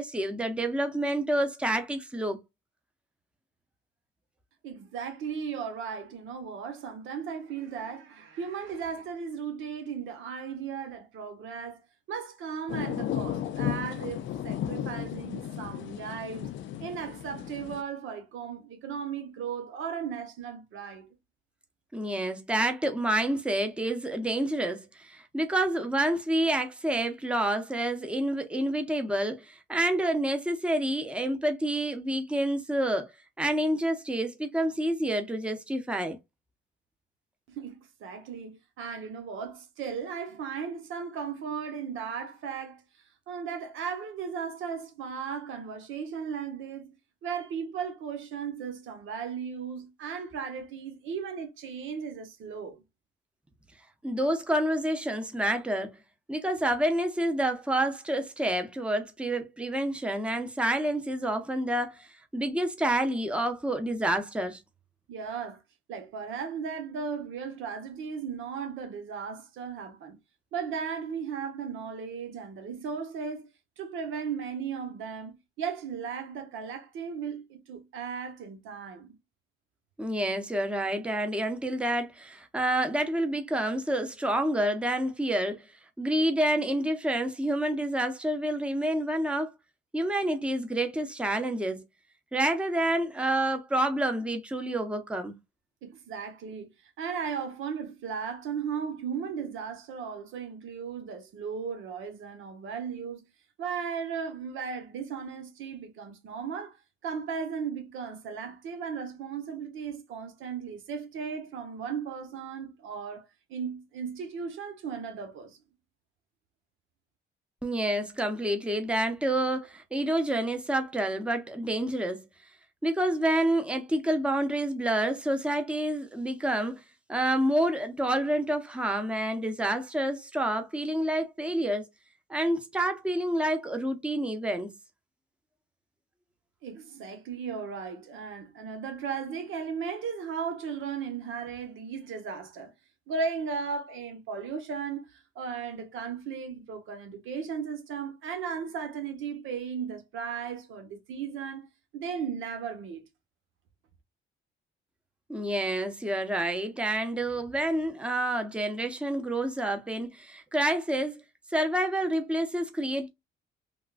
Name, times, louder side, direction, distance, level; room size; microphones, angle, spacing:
voice 1, 0.0-2.4 21.9-33.1 33.4-36.2 54.0-55.9 56.3-62.1 62.3-64.6 80.0-85.7 86.0-89.5 89.9-91.8 92.3-95.3 117.6-122.2 122.8-126.8 127.1-131.9 132.3-134.7 155.3-161.2 161.5-163.1, right 1 dB, 5° right, 0.6 m, -28 dB
voice 2, 4.6-11.8 12.1-16.5 16.8-21.1 37.5-42.8 43.3-46.9 47.2-52.8 65.1-65.6 65.9-70.2 70.5-73.5 73.8-79.1 95.8-103.2 103.6-106.8 107.0-115.6 136.6-142.7 143.1-151.7 151.9-153.1, right 6 dB, 80° right, 1.0 m, -36 dB
sound 1, 12.7-17.8, left 11 dB, 70° left, 0.4 m, -34 dB
3.6 x 2.3 x 2.4 m
cardioid pair, 90°, 20 cm